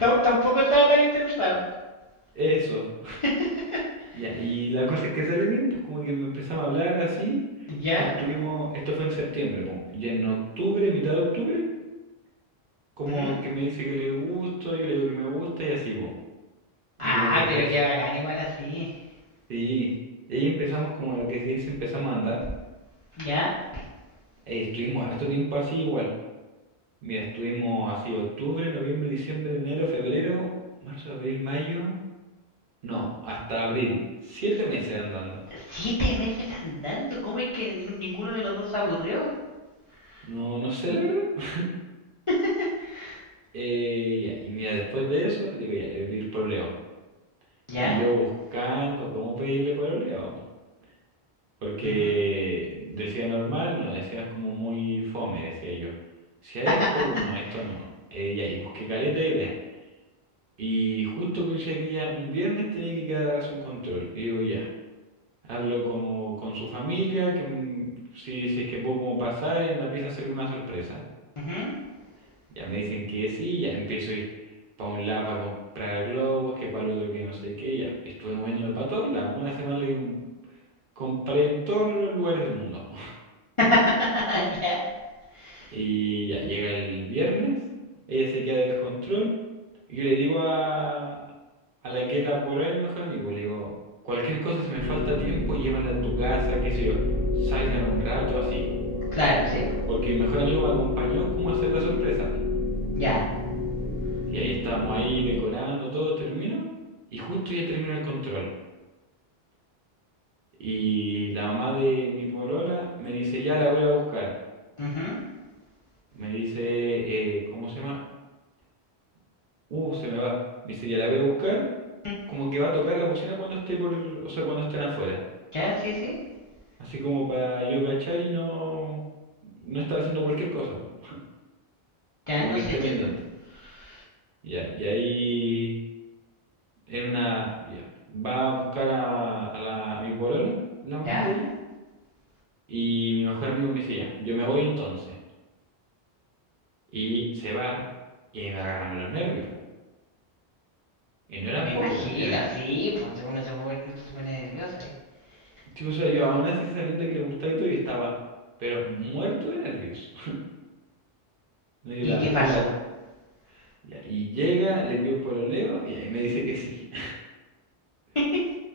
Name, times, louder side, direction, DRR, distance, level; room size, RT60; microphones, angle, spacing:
voice 1, 0.0-1.6 3.1-4.2 7.7-8.1 13.1-13.4 17.0-19.0 23.1-23.8 35.5-39.3 40.0-40.3 42.3-43.2 47.7-48.0 51.8-52.2 56.9-57.0 57.4-57.6 71.4-71.7 83.6-84.8 85.3-85.7 99.1-99.8 103.0-103.3 114.8-115.2 122.0-122.2 125.5-126.1 132.3-133.1 133.5-134.0 141.0-141.3 151.6-154.9 162.0-162.7 168.1-168.4, left 1 dB, 45° left, -10 dB, 0.4 m, -26 dB
voice 2, 2.4-3.2 4.1-7.7 8.2-11.7 13.0-16.1 17.0-17.7 19.5-19.9 20.3-22.4 24.5-26.1 27.0-30.5 30.8-32.0 32.8-35.4 40.3-41.7 43.5-46.7 47.8-50.3 51.6-55.9 56.4-59.5 60.6-64.7 65.5-71.0 72.6-74.2 74.8-80.2 81.0-83.1 85.7-87.6 88.1-89.4 89.9-91.2 91.8-93.7 94.0-97.0 97.4-98.7 99.9-102.4 104.3-106.6 107.1-108.5 110.6-114.4 116.1-118.0 119.7-120.4 120.6-121.7 122.3-125.2 126.8-129.0 129.6-131.2 132.4-133.1 134.4-135.7 136.9-137.8 138.1-140.5 140.8-141.5 142.7-145.2 146.9-147.8 148.3-149.4 151.3-152.4 155.8-158.1 158.6-160.3 161.8-162.6 163.8-167.2, right 1 dB, 60° right, -4 dB, 0.7 m, -28 dB
sound 1, 94.7-105.4, left 2 dB, 80° left, 0.8 m, -28 dB
2.4 x 2.4 x 2.2 m, 1.1 s
omnidirectional pair, 1.1 m